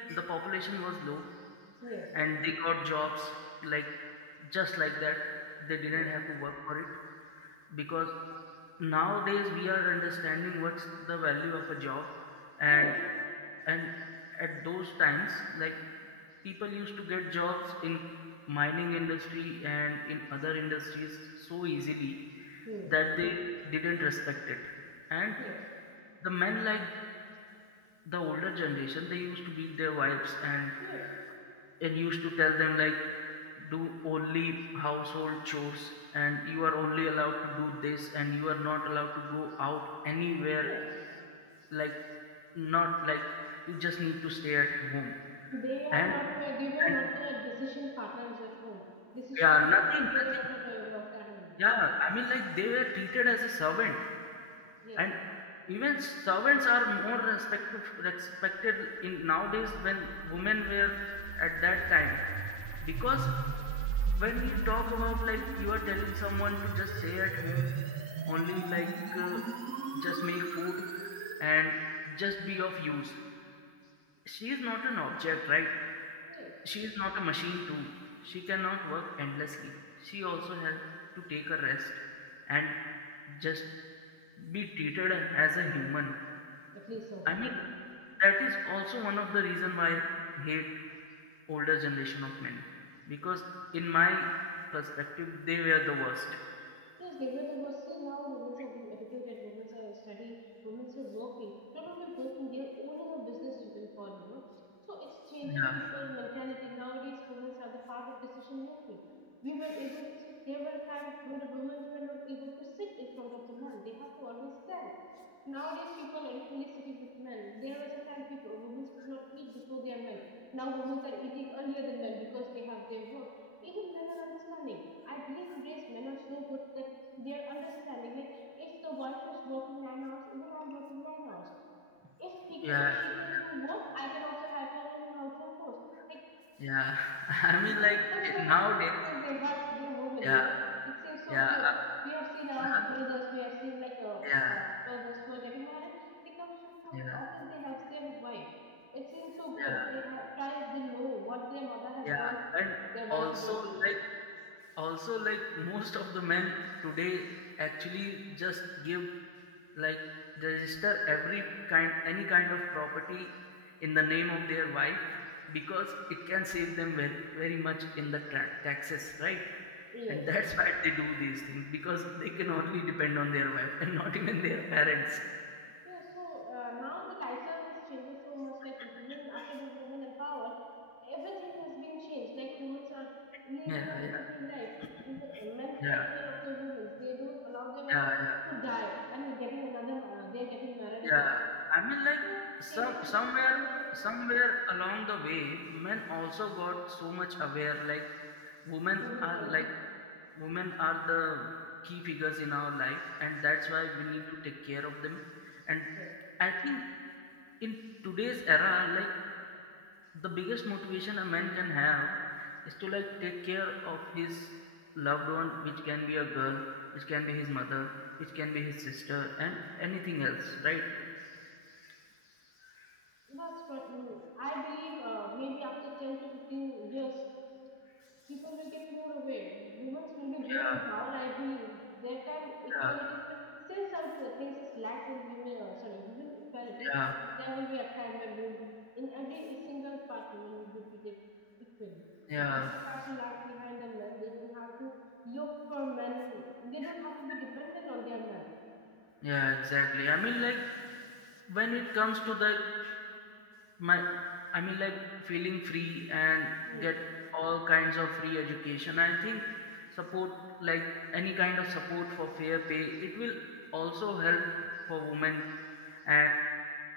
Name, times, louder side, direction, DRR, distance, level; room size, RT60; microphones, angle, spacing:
voice 1, 0.1-1.2 2.1-3.4 3.6-3.9 4.5-5.2 5.6-6.9 7.3-8.1 8.8-12.1 12.6-12.9 13.7-13.9 14.3-15.7 16.4-18.0 18.5-23.4 23.6-24.8 25.1-25.4 26.2-26.9 28.1-31.2 31.8-33.0 33.6-40.7 41.7-41.9 42.5-45.1 45.4-45.5 45.9-46.1 46.8-47.0 49.3-50.2 51.6-54.0 55.0-55.1 55.7-61.0 61.3-62.2 62.8-63.3 64.2-67.7 68.3-69.4 69.9-71.1 71.4-71.7 72.0-73.2 74.3-75.7 76.1-76.2 76.6-77.9 78.2-79.7 80.0-80.8 81.1-81.9 82.5-82.7 83.3-83.6 84.4-86.5 87.3-87.7 88.2-90.0 90.4-90.6 91.5-92.7 93.1-93.4 93.7-94.2 94.7-96.4 105.5-105.8 132.6-133.0 133.3-133.4 136.6-138.0 138.2-138.9 140.2-140.6 141.3-141.8 142.6-142.8 144.2-144.6 146.9-147.2 149.6-149.9 152.0-152.7 153.1-153.9 154.8-156.5 156.8-157.3 157.6-159.1 159.8-160.0 160.4-163.3 163.8-165.0 165.5-165.9 166.3-169.6 170.1-175.2 179.3-179.5 183.7-184.3 185.8-186.1 187.9-188.4 191.0-191.4 191.7-192.2 192.6-193.6 193.9-198.0 198.4-199.6 200.4-201.5 201.8-205.2 205.4-205.9 206.4-206.8 207.6-207.8 208.0-209.1 210.1-214.5 215.0-216.6 216.9-217.9 218.3-220.8 221.8-221.9 222.6-222.9 230.5-230.8 232.7-233.0 236.8-237.1 242.3-242.7 246.8-246.9 247.3-247.4 249.2-250.6 251.5-253.0 253.8-254.1 254.5-255.0 255.2-257.0 257.3-260.3 260.6-260.9 261.1-263.4 263.7-264.4 264.9-265.4 265.8-266.3, left 6 dB, 70° left, 4 dB, 1.1 m, -32 dB
voice 2, 1.8-2.1 5.9-6.1 12.7-12.9 22.6-22.9 25.4-25.6 30.8-31.0 40.6-40.8 45.5-48.8 49.1-49.5 49.9-51.6 54.8-55.0 61.7-61.9 76.3-76.5 86.7-87.6 97.0-100.4 100.6-104.4 104.9-109.0 109.4-114.9 115.5-120.2 120.5-123.3 123.6-126.9 127.2-128.3 128.6-131.5 132.2-135.8 136.1-136.2 137.7-138.6 139.0-140.5 141.0-141.7 142.0-145.9 146.4-148.5 148.9-152.4 152.9-153.7 157.6-157.7 169.9-170.3 174.5-174.6 175.8-180.5 181.0-183.1 183.4-184.7 185.0-188.0 188.4-191.3 192.2-193.1 193.5-193.7 194.0-194.2 199.0-199.5 206.0-206.1 223.3-227.2 228.3-233.2 233.7-236.9 237.2-241.1 241.8-242.0 242.5-244.9 245.2-248.4 256.7-257.0, equal, 10° right, -3 dB, 1.1 m, -41 dB
sound 1, 59.4-71.5, right 6 dB, 65° right, 0.9 m, -36 dB
20.0 x 11.5 x 2.6 m, 2.5 s
omnidirectional pair, 1.9 m